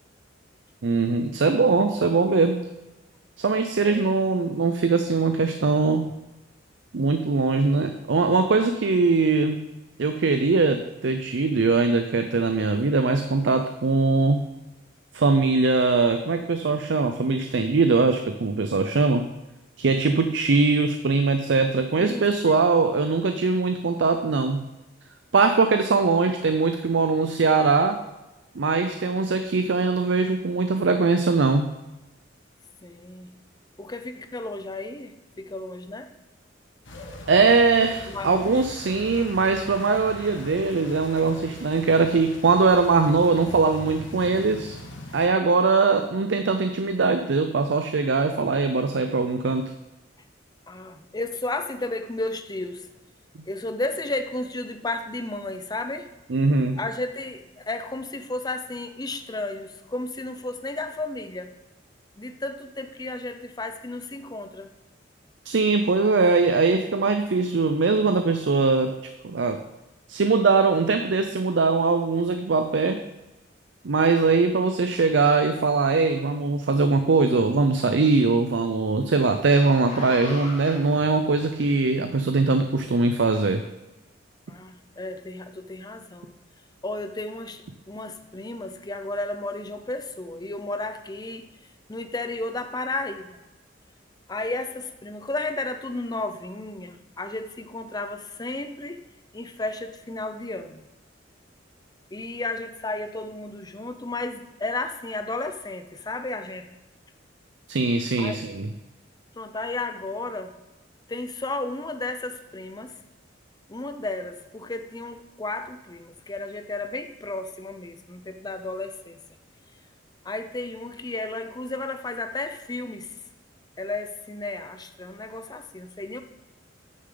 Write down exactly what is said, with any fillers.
Uhum. Isso é bom, isso é bom mesmo. Somente se eles não, não fica assim uma questão muito longe, né? Uma, uma coisa que eu queria ter tido e eu ainda quero ter na minha vida é mais contato com família. Como é que o pessoal chama? Família estendida, eu acho que é como o pessoal chama. Que é tipo tios, primos, etcétera. Com esse pessoal eu nunca tive muito contato, não. Parte porque eles são longe, tem muitos que moram no Ceará, mas tem uns aqui que eu ainda não vejo com muita frequência, não. Sim. Porque fica longe aí? Fica longe, né? É, Mas- alguns sim, mas para a maioria deles é um negócio estranho, que era que quando eu era mais novo eu não falava muito com eles, aí agora não tem tanta intimidade, entendeu? O pessoal chegar e falar, aí, bora sair para algum canto. Ah, eu sou assim também com meus tios. Eu sou desse jeito com os tios de parte de mãe, sabe? A Uhum. gente é como se fosse assim, estranhos, como se não fosse nem da família. De tanto tempo que a gente faz que não se encontra. Sim, pois é, aí, aí fica mais difícil, mesmo quando a pessoa, tipo, ah, se mudaram, um tempo desse se mudaram alguns aqui para pé, mas aí para você chegar e falar, ei, vamos fazer alguma coisa, ou vamos sair, ou vamos, sei lá, até vamos na praia, não, né? Não é uma coisa que a pessoa tem tanto costume em fazer. Ah, é, tem, ra- tu tem razão. Ó, eu tenho umas, umas primas que agora ela mora em João Pessoa e eu moro aqui no interior da Paraíba. Aí essas primas, quando a gente era tudo novinha, a gente se encontrava sempre em festa de final de ano. E a gente saía todo mundo junto, mas era assim, adolescente, sabe a gente? Sim, sim, Aí, sim. pronto, aí agora tem só uma dessas primas, uma delas, porque tinham quatro primas, que era, a gente era bem próxima mesmo, no tempo da adolescência. Aí tem uma que ela, inclusive ela faz até filmes, ela é cineasta, é um negócio assim, não sei nem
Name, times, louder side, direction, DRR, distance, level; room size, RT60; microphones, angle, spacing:
voice 1, 0.8-2.6 3.4-6.1 6.9-9.6 10.0-14.4 15.1-19.3 19.8-24.7 25.3-28.0 28.5-31.7 37.3-44.8 45.1-49.7 56.3-56.8 65.5-69.0 69.2-69.6 70.1-73.0 73.8-83.6 107.7-108.7, right 4 dB, 65° right, 7 dB, 0.5 m, -21 dB
voice 2, 22.0-22.6 32.8-33.3 33.8-36.1 38.1-38.6 50.7-52.9 53.5-56.1 56.8-61.5 62.2-64.7 80.2-80.5 84.5-86.3 86.8-91.5 91.9-93.4 94.3-99.0 99.3-100.8 102.1-106.7 108.2-108.4 109.4-110.5 111.1-112.9 113.7-119.2 120.2-123.1 123.8-126.2, left 2 dB, 20° left, 8 dB, 0.6 m, -33 dB
sound 1, 36.8-45.3, left 1 dB, 75° left, 1.4 m, -41 dB
Zipper (clothing), 77.1-82.1 82.6-82.8, left 2 dB, 40° left, 3.1 m, -41 dB
9.4 x 6.4 x 3.9 m, 1.1 s
head